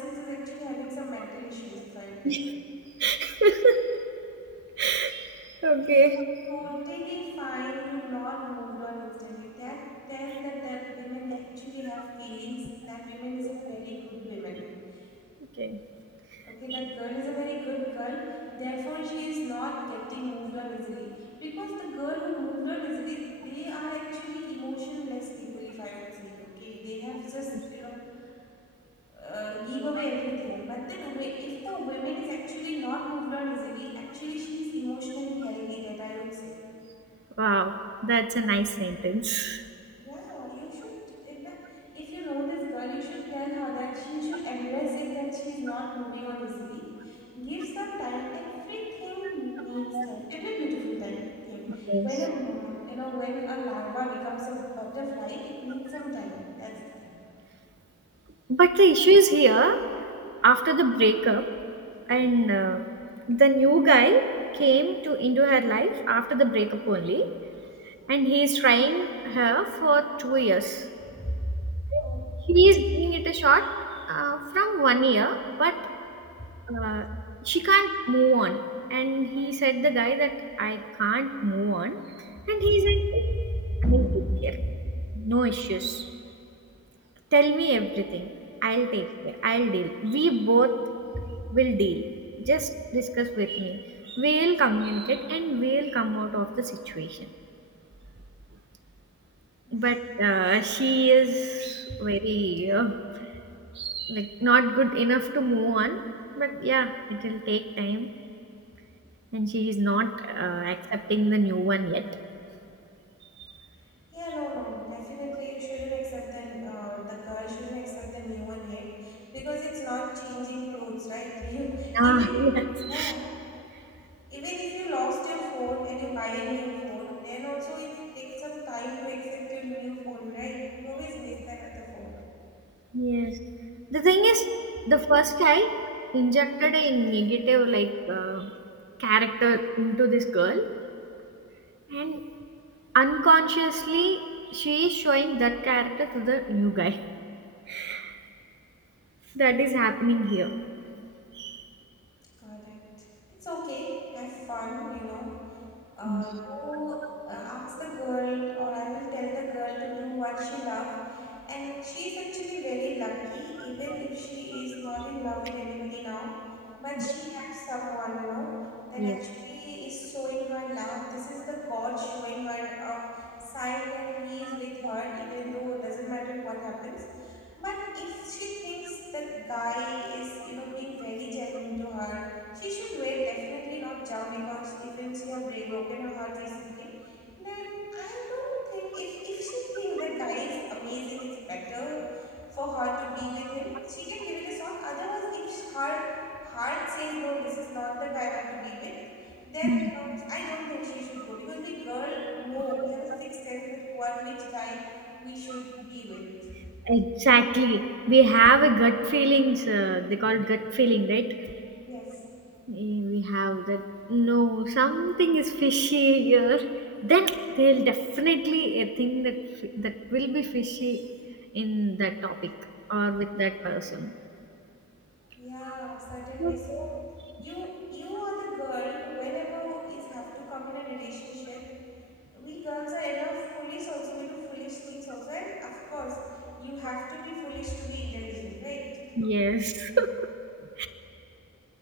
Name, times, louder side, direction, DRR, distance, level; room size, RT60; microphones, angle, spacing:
voice 1, 0.0-2.4 5.8-5.9 6.5-14.7 16.5-28.0 29.1-36.5 40.0-57.2 71.1-71.5 72.0-72.2 75.8-75.9 76.9-77.0 82.6-83.0 83.8-83.9 99.7-99.9 114.1-122.4 122.9-123.3 124.3-132.2 152.4-153.1 153.4-155.4 156.0-166.4 166.8-168.6 168.9-173.3 173.5-182.3 182.5-196.2 196.4-199.0 199.5-204.8 205.2-206.3 211.9-212.2 223.3-223.4 225.4-227.0 227.4-231.7 232.3-236.2 236.6-239.1, equal, 20° left, -3 dB, 7.1 m, -35 dB
voice 2, 3.0-3.8 4.8-5.3 5.6-6.2 15.6-15.8 37.4-37.7 38.0-39.6 49.7-50.0 51.9-52.1 58.5-59.8 60.4-61.4 62.1-62.8 63.3-64.3 64.5-67.3 67.9-70.9 71.9-72.1 72.5-73.7 74.1-75.8 76.7-77.1 77.4-78.6 78.9-80.3 80.6-82.0 82.5-83.2 83.8-84.1 84.4-84.6 85.1-86.1 87.3-88.3 88.6-90.7 91.5-92.1 92.4-93.8 94.1-97.2 99.7-102.9 103.8-106.0 106.4-108.1 109.3-112.0 121.9-123.1 132.9-133.4 133.9-134.4 134.9-135.7 136.1-138.5 139.0-140.7 141.9-142.2 142.9-144.2 144.5-147.0 147.7-148.2 149.3-150.5 151.4-151.6 156.0-156.2 158.6-158.7 164.5-164.6 167.0-167.1 169.0-169.2 174.5-174.6 199.6-199.9 205.5-205.6 206.9-211.3 212.7-213.8 214.1-216.6 217.0-219.3 219.8-221.0 221.5-222.5 222.9-224.1 226.4-226.5 239.2-240.3 240.8-240.9, right 3 dB, 55° right, 9 dB, 1.2 m, -23 dB
26.0 x 20.5 x 9.2 m, 2.7 s
head